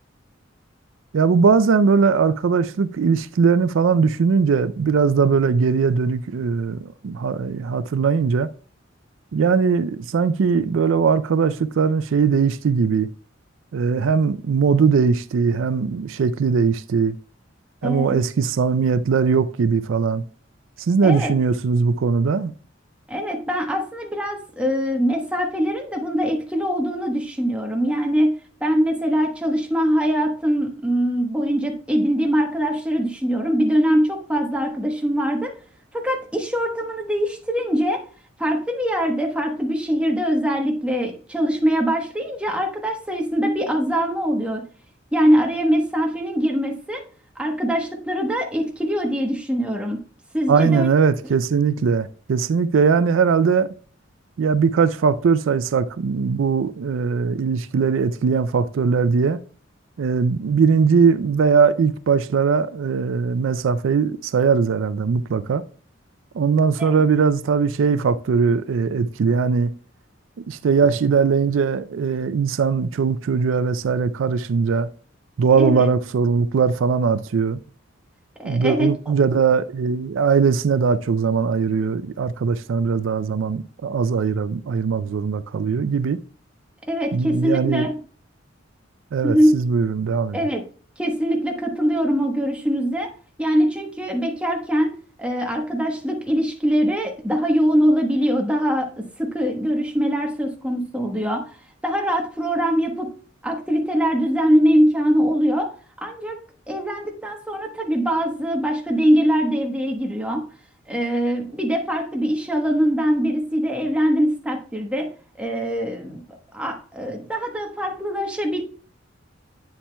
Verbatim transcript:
Ya bu bazen böyle arkadaşlık ilişkilerini falan düşününce biraz da böyle geriye dönük e, ha- hatırlayınca yani sanki böyle o arkadaşlıkların şeyi değişti gibi. E, hem modu değişti, hem şekli değişti, hem o Evet, eski samimiyetler yok gibi falan. Siz ne evet, düşünüyorsunuz bu konuda? evet. Ben aslında biraz e, mesafelerin de bunda etkili olduğunu düşünüyorum. Yani ben mesela çalışma hayatım m, boyunca edindiğim arkadaşları düşünüyorum. Bir dönem çok fazla arkadaşım vardı. Fakat iş ortamını değiştirince farklı bir yerde, farklı bir şehirde özellikle çalışmaya başlayınca arkadaş sayısında bir azalma oluyor. Yani araya mesafenin girmesi arkadaşlıkları da etkiliyor diye düşünüyorum. Sizce de Aynen, öyle? evet, kesinlikle. Kesinlikle, yani herhalde ya birkaç faktör saysak bu e, ilişkileri etkileyen faktörler diye e, birinci veya ilk başlara e, mesafeyi sayarız herhalde mutlaka. Ondan sonra biraz tabii şey faktörü e, etkili. Yani işte yaş ilerleyince e, insan çoluk çocuğa vesaire karışınca doğal Evet, olarak sorumluluklar falan artıyor. e, Böyle evet, olunca da e, ailesine daha çok zaman ayırıyor. Arkadaşlarına biraz daha zaman az ayıra, ayırmak zorunda kalıyor gibi. evet, Yani kesinlikle. Hı evet, hı. siz buyurun, devam edin. Evet, kesinlikle katılıyorum o görüşünüze. Yani çünkü bekarken e, arkadaşlık ilişkileri daha yoğun olabiliyor, daha sıkı görüşmeler söz konusu oluyor. Daha rahat program yapıp aktiviteler düzenleme imkanı oluyor. Ancak evlendikten sonra tabii bazı başka dengeler devreye giriyor. E, bir de farklı bir iş alanından birisiyle evlendiğiniz takdirde e, a- e, daha da farklılaşabilir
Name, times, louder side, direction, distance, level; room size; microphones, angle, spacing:
voice 1, 1.1-8.5 9.3-13.1 13.7-17.1 17.8-20.2 20.8-22.5 50.5-53.7 54.4-59.4 60.0-65.6 66.3-69.7 70.5-74.9 75.4-77.6 78.4-86.2 87.1-87.9 89.1-90.4, right 5 dB, 80° right, 0.4 m, -20 dB
voice 2, 17.8-18.2 21.0-21.3 23.1-35.6 35.9-38.0 38.4-44.6 45.1-47.0 47.4-50.0 50.3-50.9 66.8-66.9 75.6-75.8 78.4-79.1 86.9-88.0 89.2-89.5 90.3-90.6 91.0-93.1 93.4-101.5 101.8-103.2 103.4-105.7 106.0-106.4 106.7-110.4 110.9-115.1 115.4-116.2 116.5-118.6, equal, 5° right, 1.1 m, -22 dB
8.7 x 7.1 x 2.2 m
head